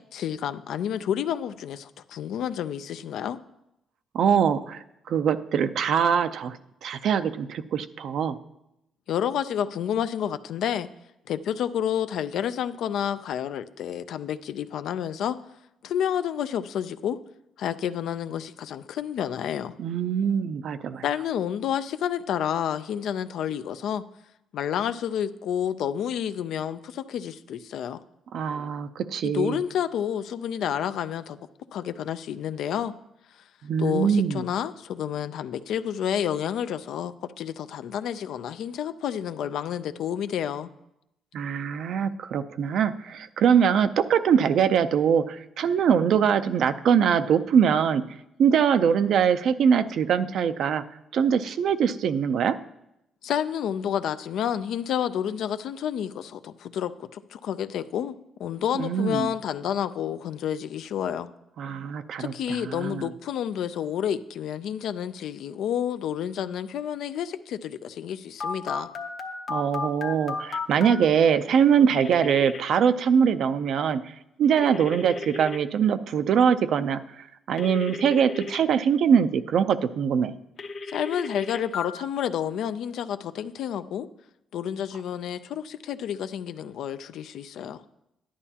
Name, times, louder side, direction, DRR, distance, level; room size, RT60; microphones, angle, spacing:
voice 1, 0.1-3.4 9.1-10.9 11.3-15.4 15.8-17.2 17.6-19.7 21.0-24.0 24.5-28.0 29.2-31.4 31.7-32.9 33.8-40.7 53.2-58.1 58.4-61.3 62.2-68.9 80.9-84.1 84.5-87.8, left 9 dB, 75° left, 12 dB, 0.4 m, -30 dB
voice 2, 4.1-8.4 19.8-21.0 28.3-29.6 33.6-34.4 41.3-48.0 48.4-50.8 51.1-52.6 58.7-59.3 61.6-63.1 69.5-74.1 74.4-80.3, right 7 dB, 70° right, 11 dB, 0.4 m, -23 dB
Telephone, 68.4-70.9 72.0-72.6 74.6-75.6 77.6-78.6 80.6-81.9, left 4 dB, 55° left, 0.8 m, -34 dB
11.0 x 9.7 x 2.8 m, 0.85 s
cardioid pair, 90°, 0 cm